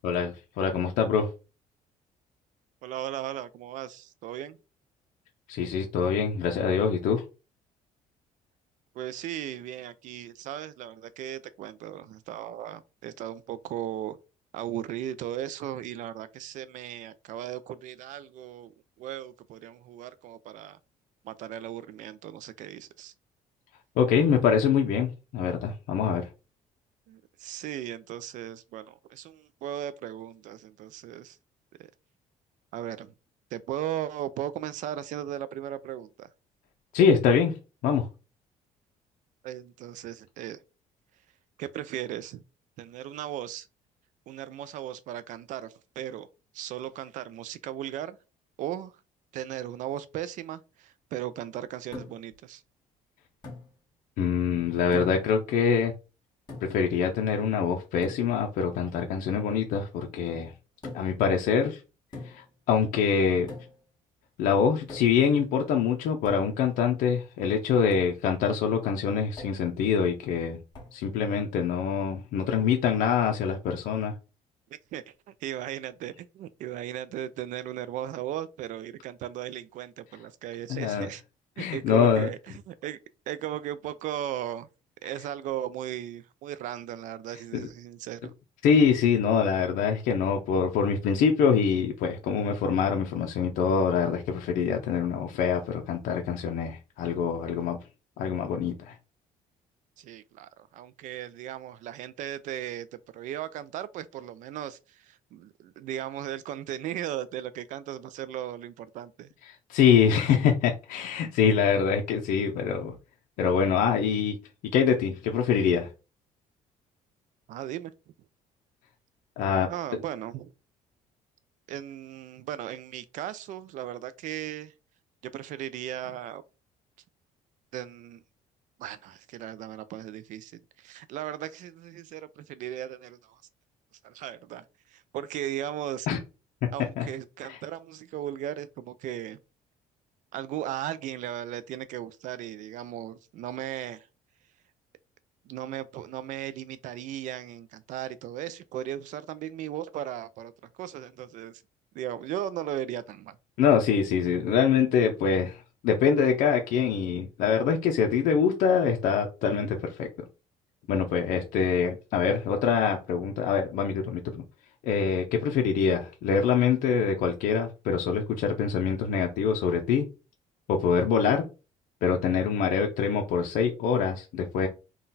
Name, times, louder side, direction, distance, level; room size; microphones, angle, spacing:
voice 1, 0.0-1.3 5.5-7.2 24.0-26.3 36.9-37.5 37.8-38.1 54.2-55.9 56.6-60.5 60.9-61.8 62.3-63.5 64.4-70.6 70.9-74.1 80.7-81.1 81.6-82.3 87.5-87.7 88.6-97.8 98.2-98.9 109.7-113.0 113.4-114.4 114.7-115.9 119.4-119.7 136.1-136.2 137.0-137.1 137.5-137.6 153.6-160.1 160.9-164.4 164.8-170.1 170.7-171.4 172.0-174.7, left 7 dB, 85° left, 0.5 m, -25 dB
voice 2, 2.8-4.6 8.9-14.2 14.5-18.7 19.0-20.8 21.2-23.1 27.1-31.4 31.8-31.9 32.7-33.1 33.5-36.3 39.4-40.6 41.6-42.4 42.8-43.7 44.3-46.3 46.5-48.2 48.6-48.9 49.3-52.6 74.9-75.1 75.4-81.2 81.6-83.0 83.3-84.7 85.0-88.3 100.0-109.3 117.5-117.9 119.7-120.5 121.7-124.7 125.3-126.4 127.7-128.2 128.8-133.4 134.0-136.1 136.7-139.4 140.3-144.1 145.5-150.5 150.8-151.6 151.9-153.4, right 12 dB, 65° right, 0.4 m, -37 dB
sound 1, 51.9-52.3 53.4-53.7 54.9-55.3 56.5-56.9 58.0-58.3 60.8-61.2 62.1-62.5 63.5-63.8 64.9-65.3 66.2-66.5 67.9-68.1 69.4-69.7 70.7-71.0, left 2 dB, 30° left, 1.6 m, -42 dB
3.9 x 2.3 x 3.9 m
cardioid pair, 150°, 14 cm